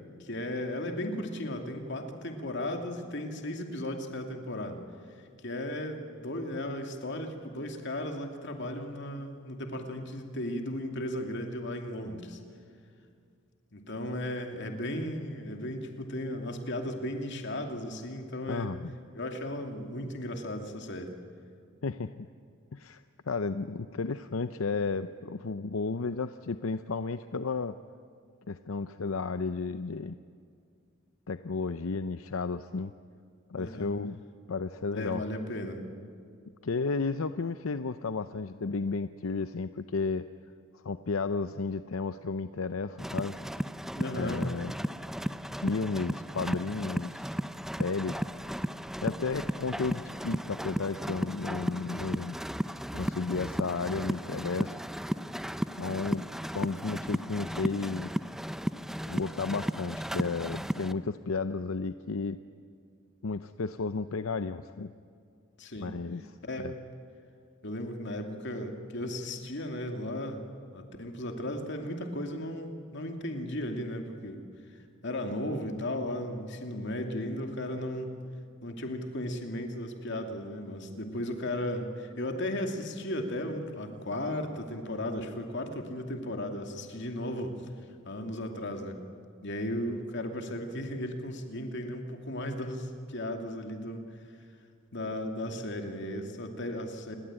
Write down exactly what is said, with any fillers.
Que é, ela é bem curtinha, ela tem quatro temporadas e tem seis episódios cada temporada. Que é, dois, é a história de tipo, dois caras lá que trabalham na, no departamento de T I de uma empresa grande lá em Londres. Então é, é bem, é bem, tipo, tem umas piadas bem nichadas, assim, então é, Ah, eu acho ela muito engraçada, essa série. cara, interessante. É, o Wolver já assisti principalmente pela questão de ser da área de, de tecnologia, nichado assim. Pareceu, parece ser É, vale a legal. pena. Porque isso é o que me fez gostar bastante de The Big Bang Theory, assim, porque são piadas assim de temas que eu me interesso, sabe? Filmes, quadrinhos, séries, e até conteúdo físico, apesar de que eu não, não, não seguir essa área, eu me interesso. Então, foi um dos motivos que me fez gostar bastante, que é, tem muitas piadas ali que muitas pessoas não pegariam, sabe? Sim. Mas, é, Eu lembro que na época que eu assistia, né, lá, há tempos atrás, até muita coisa eu não, não entendia ali, né, porque era novo e tal, lá no ensino médio ainda, o cara não, não tinha muito conhecimento das piadas, né, mas depois o cara... Eu até reassisti até a quarta temporada, acho que foi a quarta ou quinta temporada, eu assisti de novo há anos atrás, né, e aí o cara percebe que ele conseguia entender um pouco mais das piadas ali do, da, da série, né, e essa, até, a série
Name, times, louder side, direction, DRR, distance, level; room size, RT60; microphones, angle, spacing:
voice 1, 0.2-4.8 5.4-12.4 13.7-18.7 19.1-21.1 33.5-33.9 34.9-35.8 43.9-44.4 65.6-66.0 66.4-66.7 67.6-70.4 70.7-78.1 78.6-87.6 88.0-89.0 89.4-94.0 94.3-94.4 94.9-97.2, left 1 dB, 60° left, 4 dB, 2.6 m, -35 dB
voice 2, 18.5-18.9 21.8-22.3 22.7-27.7 28.5-30.2 31.3-32.9 33.5-34.2 34.5-35.2 36.6-40.2 40.7-43.4 44.1-44.7 45.6-47.4 47.8-48.2 49.0-52.4 52.9-54.8 55.8-56.2 56.5-58.1 59.0-62.4 63.2-64.9 65.8-66.2 66.6-66.7, left 4 dB, 90° left, 11 dB, 0.7 m, -33 dB
sound 1, 43.0-60.9, equal, ahead, 0.6 m, -35 dB
29.0 x 21.0 x 9.0 m, 2.3 s
head